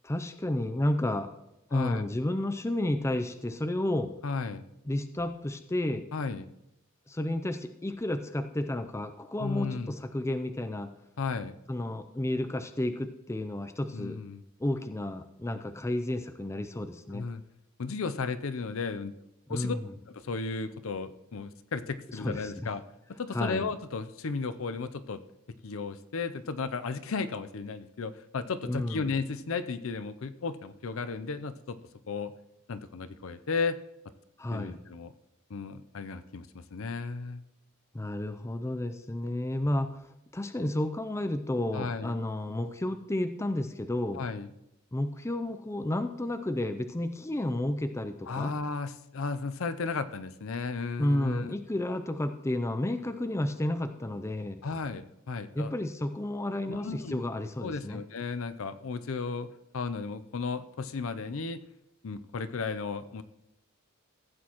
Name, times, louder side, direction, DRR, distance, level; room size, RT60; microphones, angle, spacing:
voice 1, 0.0-1.3 1.7-4.1 4.9-6.0 7.1-10.9 11.7-14.2 14.6-17.3 19.5-19.8 22.2-22.7 23.3-23.7 28.7-29.1 34.4-34.7 37.9-39.9 40.3-44.2 44.9-48.5 51.0-54.6 55.6-58.0, left 1 dB, 15° left, 8 dB, 0.4 m, -31 dB
voice 2, 1.7-2.1 4.2-4.6 6.1-6.4 9.4-9.9 11.2-11.5 13.9-14.4 17.1-17.4 17.8-19.1 19.5-19.8 20.1-22.8 23.2-25.2 25.6-31.8 32.1-32.3 32.7-33.8 34.5-35.1 35.5-37.4 41.7-42.1 44.1-44.5 48.3-51.6 54.6-55.7 56.7-57.2 57.6-59.5 59.7-61.6 62.0-63.2, left 4 dB, 65° left, 12 dB, 0.5 m, -34 dB
15.5 x 8.4 x 3.0 m, 0.86 s
head